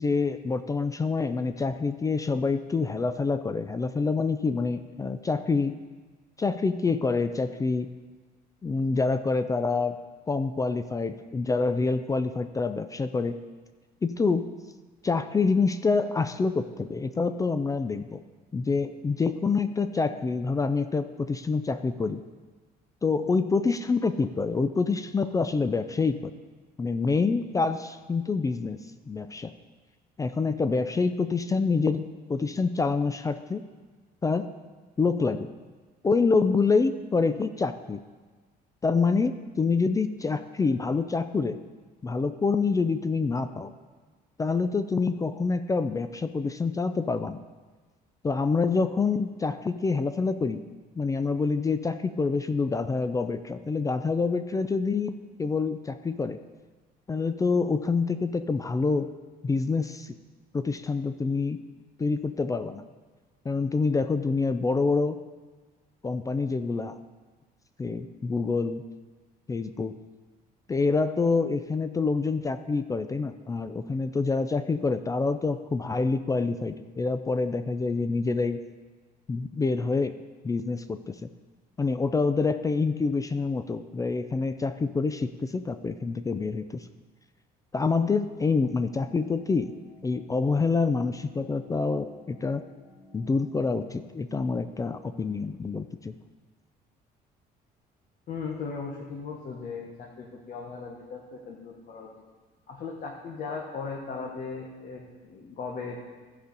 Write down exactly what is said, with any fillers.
যে বর্তমান সময়ে মানে চাকরিকে সবাই একটু হেলাফেলা করে। হেলাফেলা মানে কি, মানে আহ, চাকরি চাকরি কে করে? চাকরি উম, যারা করে তারা কম কোয়ালিফাইড, যারা রিয়েল কোয়ালিফাইড তারা ব্যবসা করে। কিন্তু চাকরি জিনিসটা আসলো কোত্থেকে, এটাও তো আমরা দেখব। যে যে কোনো একটা চাকরি, ধরো আমি একটা প্রতিষ্ঠানে চাকরি করি, তো ওই প্রতিষ্ঠানটা কি করে? ওই প্রতিষ্ঠানটা তো আসলে ব্যবসায়ী করে, মানে মেইন কাজ কিন্তু বিজনেস, ব্যবসা। এখন একটা ব্যবসায়ী প্রতিষ্ঠান নিজের প্রতিষ্ঠান চালানোর স্বার্থে তার লোক লাগে, ওই লোকগুলোই করে কি চাকরি। তার মানে তুমি যদি চাকরি, ভালো চাকুরে ভালো কর্মী যদি তুমি না পাও, তাহলে তো তুমি কখনো একটা ব্যবসা প্রতিষ্ঠান চালাতে পারবা না। তো আমরা যখন চাকরিকে হেলাফেলা করি, মানে আমরা বলি যে চাকরি করবে শুধু গাধা গবেটরা, তাহলে গাধা গবেটরা যদি কেবল চাকরি করে, তাহলে তো ওখান থেকে তো একটা ভালো বিজনেস প্রতিষ্ঠান তো তুমি তৈরি করতে পারবে না। কারণ তুমি দেখো দুনিয়ার বড় বড় কোম্পানি যেগুলা, গুগল, ফেসবুক, তো এরা তো, এখানে তো লোকজন চাকরি করে, তাই না? আর ওখানে তো যারা চাকরি করে তারাও তো খুব হাইলি কোয়ালিফাইড। এরা পরে দেখা যায় যে নিজেরাই বের হয়ে বিজনেস করতেছে, মানে ওটা ওদের একটা ইনকিউবেশনের মতো। ওরা এখানে চাকরি করে শিখতেছে, তারপর এখান থেকে বের হইতেছে। তা আমাদের এই মানে চাকরির প্রতি এই অবহেলার মানসিকতাটাও এটা দূর করা উচিত। এটা আমার একটা অপিনিয়ন বলতে চাই। হুম, তুমি অবশ্যই ঠিক বলছো যে চাকরির প্রতি অবহেলা যেটা আছে এটা দূর করা উচিত। আসলে চাকরি যারা করে তারা যে গবেট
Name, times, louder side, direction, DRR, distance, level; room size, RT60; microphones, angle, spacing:
voice 1, 0.0-5.8 6.4-7.9 8.6-10.0 10.3-13.4 14.0-14.5 15.0-18.2 18.5-22.2 23.0-26.3 26.8-28.8 29.1-29.5 30.2-33.6 34.2-34.5 35.0-35.5 36.0-38.0 38.8-41.6 42.0-43.7 44.4-47.4 48.2-50.6 51.0-56.4 57.1-59.1 59.4-60.2 60.5-61.6 62.0-62.8 63.5-65.2 66.0-67.0 67.8-68.8 69.5-70.0 70.7-78.6 79.3-80.2 80.4-81.3 81.8-86.7 87.7-89.7 90.0-92.6 93.1-96.1, left 4 dB, 20° left, 10 dB, 0.4 m, -26 dB
sound 1, 88.2-93.9, left 1 dB, 20° right, 2.1 m, -55 dB
voice 2, 98.3-102.1 102.7-106.0, left 5 dB, 55° left, -1 dB, 1.3 m, -37 dB
13.0 x 4.9 x 5.2 m, 1.3 s
cardioid pair, 110°, 17 cm